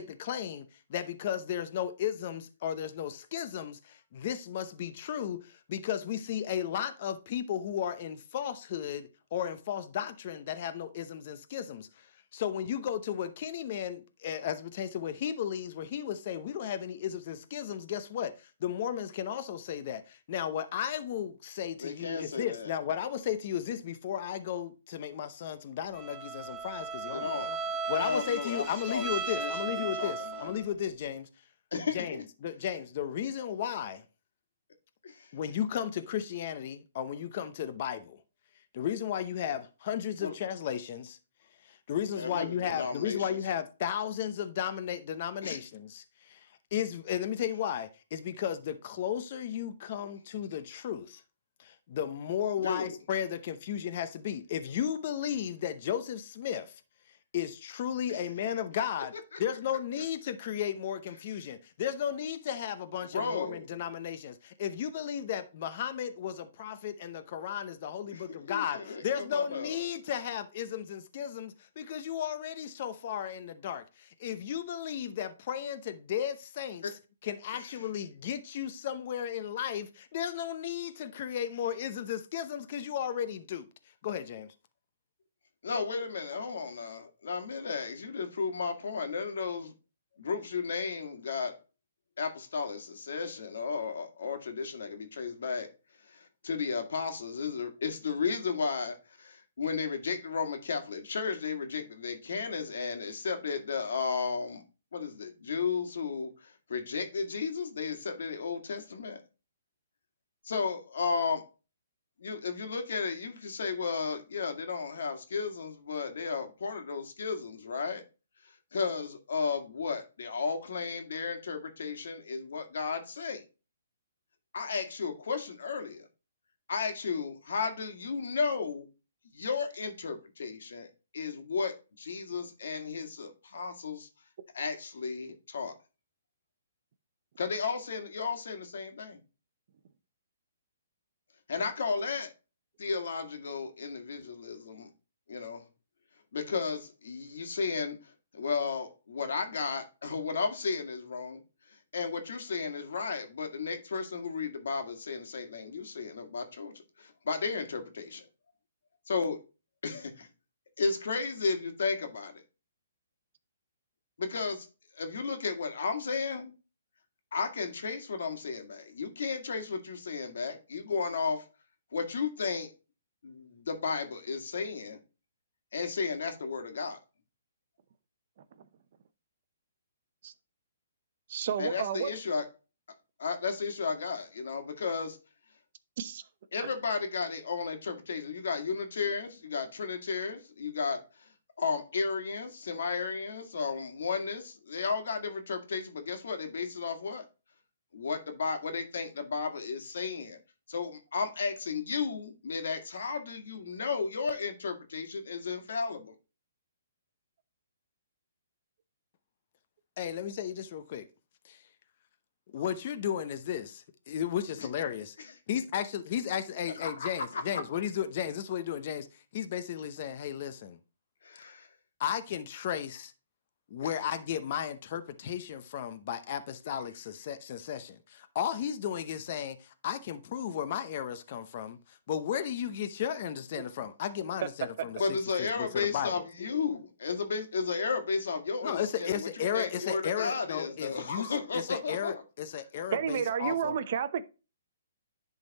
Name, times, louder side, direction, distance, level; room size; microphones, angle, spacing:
voice 1, 0.0-12.1 12.3-27.6 27.9-31.3 31.9-34.0 35.3-38.2 38.7-41.2 41.6-51.2 51.6-56.8 57.3-59.1 59.4-76.8 77.2-83.7 84.0-84.5 210.0-211.1 211.4-211.6 212.5-215.1 215.5-219.1 219.3-220.8 222.0-223.1 223.7-235.0 235.4-236.2 238.6-243.8, left 9 dB, 45° left, 0.8 m, -34 dB
voice 2, 21.8-22.7 27.1-27.5 28.0-29.1 29.4-30.5 31.7-32.2 35.0-35.3 40.2-40.3 42.2-43.3 45.4-45.6 52.6-53.0 58.1-58.3 59.3-59.4 63.1-63.6 68.1-69.8 76.8-76.9 85.6-89.7 90.2-91.6 92.2-95.7 96.1-104.6 104.9-109.2 110.4-111.4 112.2-118.0 118.7-123.4 124.5-126.1 126.7-128.9 129.3-130.9 131.1-134.1 134.5-135.7 137.4-139.2 141.5-142.3 142.8-144.9 145.3-145.6 146.3-151.4 151.7-158.3 159.1-159.4 159.8-160.3 160.8-162.4 164.2-164.7 164.9-166.5 167.3-171.5 171.9-172.7 173.2-175.0 175.7-177.0 181.6-182.5 183.2-185.2 186.5-191.3 191.6-197.3 197.9-200.4 200.7-206.1 214.6-214.7 216.8-217.6 221.2-221.7 223.8-223.9 235.0-239.3 239.5-242.2, left 5 dB, 75° left, 1.8 m, -33 dB
Bowed string instrument, 26.0-30.6, right 4 dB, 15° right, 0.9 m, -36 dB
voice 3, 181.3-182.1 186.0-186.2 234.4-234.5 242.9-244.2, right 7 dB, 50° right, 0.7 m, -30 dB
10.5 x 3.9 x 4.1 m
hypercardioid pair, 155°, 0 cm